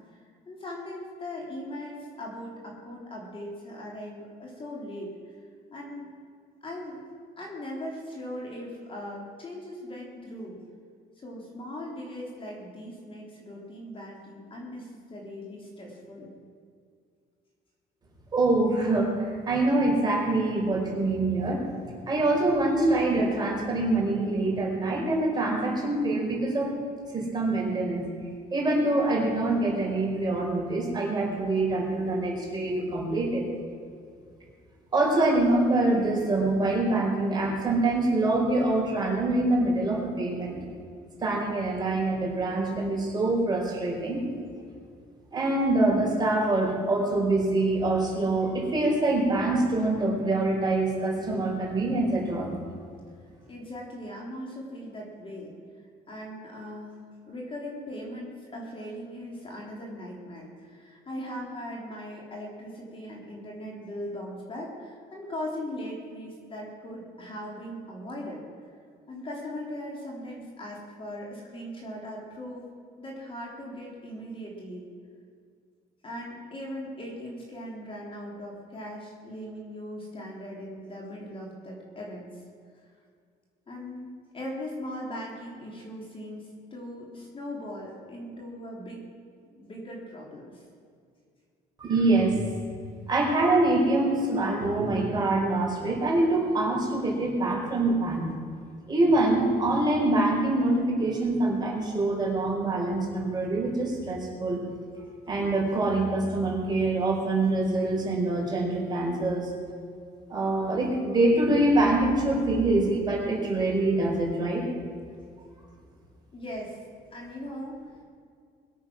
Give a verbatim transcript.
And sometimes the emails about account updates arrive so late, and I'm I'm never sure if uh, changes went through. So small delays like these makes routine banking unnecessarily stressful. Oh, I know exactly what you mean here. I also once tried uh, transferring money late at night and the transaction failed because of system maintenance. Even though I did not get any prior notice, I had to wait until the next day to complete it. Also, I remember this uh, mobile banking app sometimes log you out randomly in the middle of a payment. Standing in a line at the branch can be so frustrating, and uh, the staff are also busy or slow. It feels like banks don't uh, prioritize customer convenience at all. Exactly, I'm also feel that way. And uh, recurring payments uh, failing is another nightmare. I have had my electricity and internet bill bounce back and causing late fees that could have been avoided. And customer care sometimes ask for a screenshot or proof that hard to get immediately. And even A T Ms can run out of cash, leaving you stranded in the middle of that events. And every small banking issue seems to snowball into a big, bigger problems. Yes, I had an A T M swallow my card last week and it took hours to get it back from the bank. Even online banking notifications sometimes show the wrong balance temporarily, which is stressful. And uh, calling customer care often results in uh, generic answers. Uh, like day-to-day banking should feel easy, but it rarely does it, right? Yes, and you know,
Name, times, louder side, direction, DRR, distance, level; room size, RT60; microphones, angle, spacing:
voice 1, 0.1-5.1 5.7-6.1 6.6-7.0 7.4-10.6 11.2-16.3 53.5-55.5 56.1-57.0 57.3-68.4 69.1-72.7 73.0-74.9 76.0-82.4 83.7-89.0 89.6-90.6 116.3-116.8 117.1-117.8, left 1 dB, 30° left, -2 dB, 3.6 m, -39 dB
voice 2, 18.3-21.6 22.0-26.7 27.1-28.1 28.5-33.4 34.9-40.6 41.2-44.2 45.3-52.6 91.8-92.6 93.1-98.3 98.9-104.6 105.3-109.5 110.3-114.6, right 2 dB, 25° right, -2 dB, 5.0 m, -25 dB
22.0 x 8.3 x 6.2 m, 2.2 s
cardioid pair, 110°, 17 cm